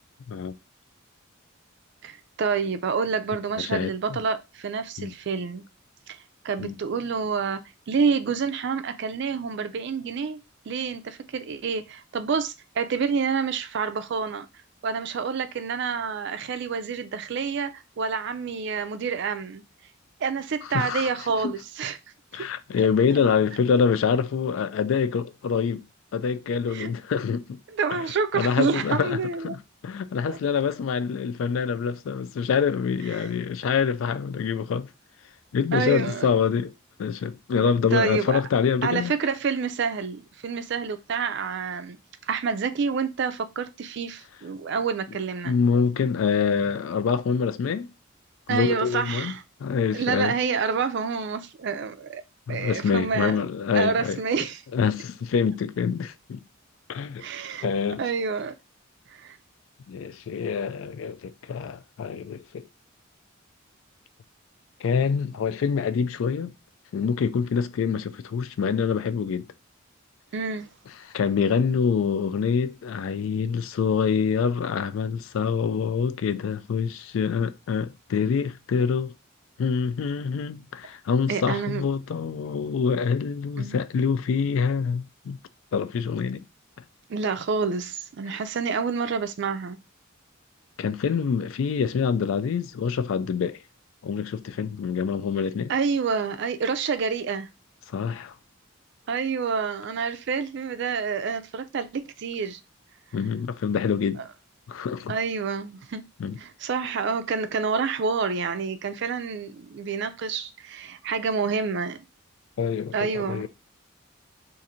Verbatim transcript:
إمم. طيب هاقول لك برضه أنت مشهد شايف للبطلة في نفس إمم. الفيلم، كانت إمم. بتقول له: "ليه جوزين حمام أكلناهم بأربعين جنيه؟ ليه أنت فاكر إيه إيه؟ طب بُص اعتبرني إن أنا مش في عربخانة، وأنا مش هاقول لك إن أنا خالي وزير الداخلية ولا عمي مدير أمن، أنا سِت عادية خالص." يعني بعيدًا عن الفيلم أنا مش عارفه أ أدائِك رهيب، أدائِك حلو جدًا. تمام شكرًا أنا حاسس الحمد لله. أنا حاسس إن أنا باسمع ال الفنانة بنفسها، بس مش عارف م يعني مش عارف أحاول أجيبه خالص. إيه المشاهد أيوه. الصعبة دي؟ ماشي يا رب طب طيب اتفرجت عليه قبل على كده؟ فكرة فيلم سهل، فيلم سهل وبتاع أحمد زكي وأنت فكّرت فيه ف أول ما اتكلمنا. ممكن آآ أربعة في مهمة رسمية؟ أيوه ضابط صح. مهم؟ ماشي لا، لأ، أيوه. هي أربعة في مهمة مص آآ آآ رسمية فم مهمة آه أيوه، أيوه. رسمية. فهمتِك، فهمتِك. آآ أيوه. ماشي أجيب لِك هاجيب لِك فيلم. كان هو الفيلم قديم شوية، وممكن يكون في ناس كتير ما شافتهوش مع إن أنا باحبه جدًا. إمم. كان بيغنوا أغنية عيل صغير عمل صوابعه كده في وش أ أ تريخ ترو قام آآ أنا م صاحبه طوعه وقال له اهم. سأله فيها ما تعرفيش الأغنية دي؟ لأ خالص، أنا حاسة إني أول مرّة باسمعها. كان فيلم فيه ياسمين عبد العزيز وأشرف عبد الباقي، عمرك شُفتِ فيلم مجمّعهم هُم الاتنين؟ أيوه، أي رشة جريئة. صح. أيوه، أنا عارفاه الفيلم ده، أ أنا اتفرّجت عليه كتير. اهم، الفيلم ده حلو جدًا. أ أيوه. إمم. صح آه، كان كان وراه حوار، يعني كان فعلًا بيناقش حاجة مهمة. أيوه، دي أيوه. حقيقة.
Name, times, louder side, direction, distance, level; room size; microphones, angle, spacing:
voice 1, 2.0-5.7 6.1-6.2 6.4-10.4 10.7-14.5 14.8-19.6 20.2-22.0 26.7-26.9 27.7-29.6 30.3-30.4 33.2-33.3 35.7-36.3 37.5-37.6 37.9-38.4 38.8-42.0 42.3-45.5 48.5-49.4 49.9-52.2 52.5-53.4 53.7-54.6 57.2-57.7 58.0-58.5 59.1-59.4 70.3-70.7 81.3-81.8 83.6-83.8 87.1-89.8 95.7-97.5 99.1-102.6 105.1-106.0 106.4-112.0 112.9-113.5, right 5 dB, 55° right, 0.4 m, -28 dB
voice 2, 3.6-3.9 5.0-5.1 6.6-6.7 20.7-21.1 21.4-21.5 22.3-25.9 26.1-27.6 27.9-28.0 28.3-34.9 35.5-36.7 37.0-39.1 45.4-47.9 48.5-50.4 52.5-54.2 54.7-56.4 56.9-57.3 57.6-58.0 59.9-62.6 64.8-66.5 66.9-69.5 71.1-79.1 79.6-85.4 85.7-86.4 90.8-93.6 94.0-95.7 97.9-98.3 103.1-104.3 104.7-105.1 106.2-106.4 112.6-113.5, left 6 dB, 70° left, 0.3 m, -25 dB
2.6 x 2.5 x 4.1 m
head